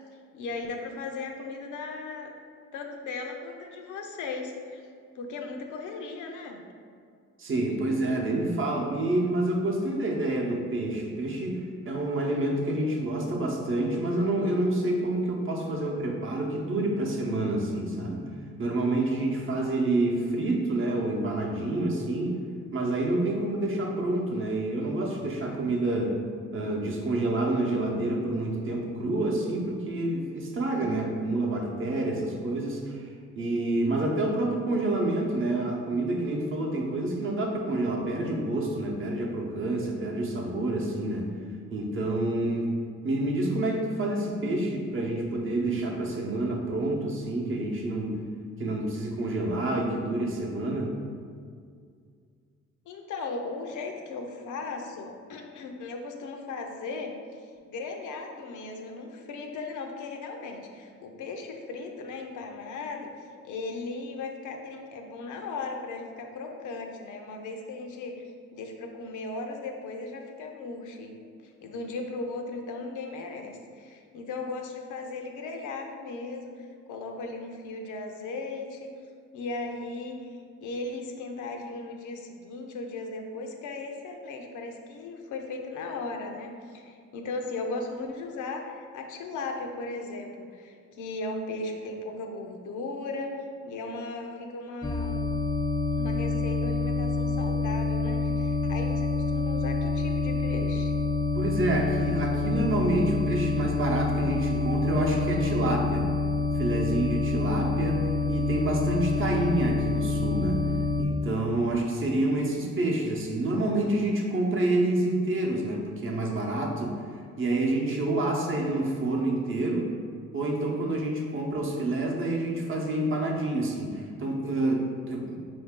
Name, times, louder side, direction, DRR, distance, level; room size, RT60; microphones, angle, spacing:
voice 1, 0.3-2.3 2.7-4.8 5.1-6.7 52.9-68.2 68.5-78.9 79.3-95.2 96.0-100.9, left 3 dB, 90° left, 3 dB, 0.5 m, -37 dB
voice 2, 7.4-18.3 18.6-22.4 22.7-26.2 26.5-41.3 41.7-42.7 43.0-48.2 48.6-50.9 101.3-106.1 106.5-110.6 111.0-116.9 117.4-119.9 120.3-125.4, right 2 dB, 45° right, -1 dB, 0.7 m, -28 dB
sound 1, 94.8-111.0, left 4 dB, 15° left, 0.3 m, -27 dB
4.2 x 2.6 x 3.6 m, 2.2 s
cardioid pair, 105°, 30 cm